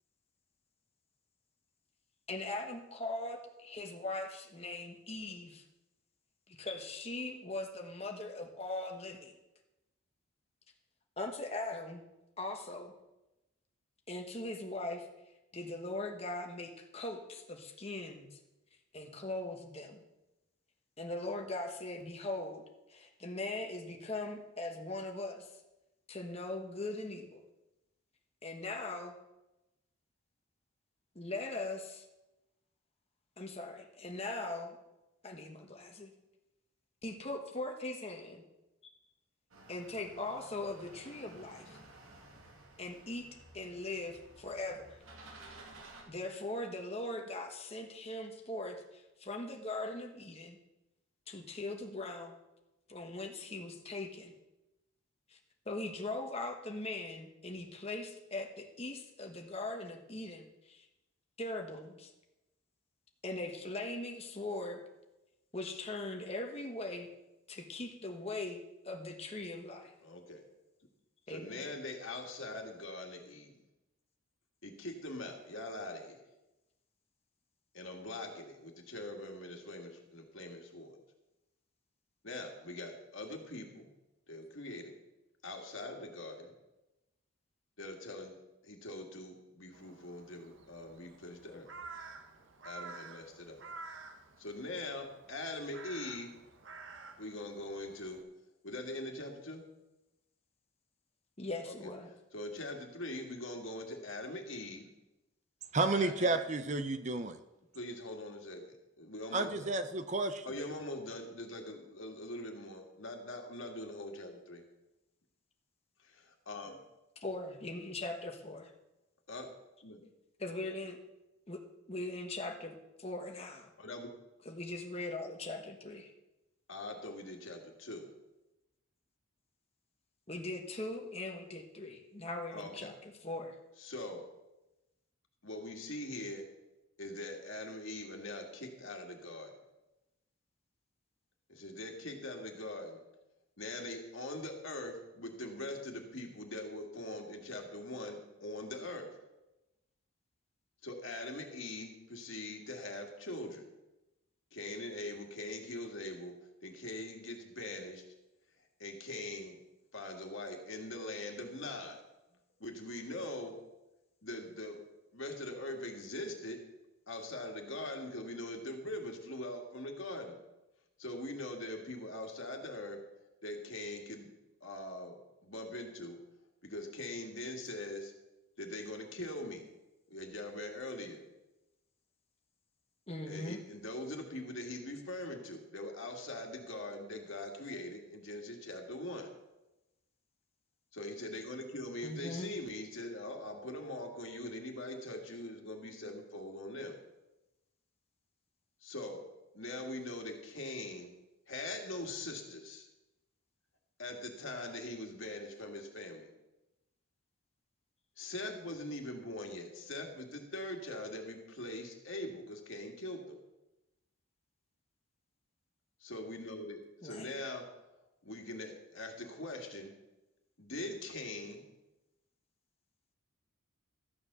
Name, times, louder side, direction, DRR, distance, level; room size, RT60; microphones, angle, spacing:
voice 1, 2.3-5.6 6.5-9.4 11.2-12.0 12.4-12.9 14.1-15.1 15.5-18.4 18.9-20.0 21.0-22.6 22.9-25.5 26.1-27.4 28.4-29.1 31.1-32.1 33.4-34.8 35.2-36.1 37.0-38.4 39.7-41.8 42.8-43.2 43.5-45.0 46.1-50.6 51.3-52.4 52.9-54.3 55.3-55.4 55.7-60.9 61.4-62.1 63.2-64.8 65.5-67.1 67.5-68.6 68.8-69.9 71.3-71.7 101.4-102.1 117.2-118.7 120.4-121.0 121.5-121.6 121.9-123.7 124.4-126.1 130.3-133.5 183.1-183.6 192.0-192.5 217.0-217.3, left 2 dB, 30° left, 3 dB, 1.3 m, -40 dB
sound 1, 39.5-46.0, right 2 dB, 80° right, 2.4 m, -55 dB
voice 2, 70.0-70.4 71.3-73.6 74.6-76.2 77.7-81.0 82.2-83.9 84.3-84.9 85.4-86.5 87.8-88.4 88.6-91.7 92.6-93.6 94.4-96.4 97.2-98.2 98.6-99.6 101.7-101.8 102.3-104.9 105.9-106.4 107.7-109.7 110.4-114.6 116.0-116.8 119.3-119.5 119.8-120.0 123.8-124.1 126.7-128.1 132.5-132.9 133.8-134.2 135.4-136.4 137.0-139.5 141.5-143.0 143.6-149.1 150.8-153.6 154.5-156.3 156.6-158.0 158.8-159.6 159.9-162.0 162.6-163.6 164.2-164.8 165.1-166.6 167.1-170.4 171.0-173.0 173.4-174.3 174.6-175.2 175.4-176.2 176.6-178.1 178.6-179.7 180.1-181.2 183.2-189.3 190.9-197.0 198.8-199.2 199.5-201.1 201.5-202.9 204.0-206.3 208.2-213.4 216.0-217.7 218.2-219.9 220.6-221.6, left 1 dB, 65° left, 3 dB, 1.9 m, -42 dB
Crow, 89.7-98.2, right 3 dB, 65° right, 1.1 m, -51 dB
voice 3, 105.7-107.4 109.3-110.5, right 3 dB, 35° right, 10 dB, 0.6 m, -31 dB
13.5 x 7.1 x 6.7 m, 0.97 s
head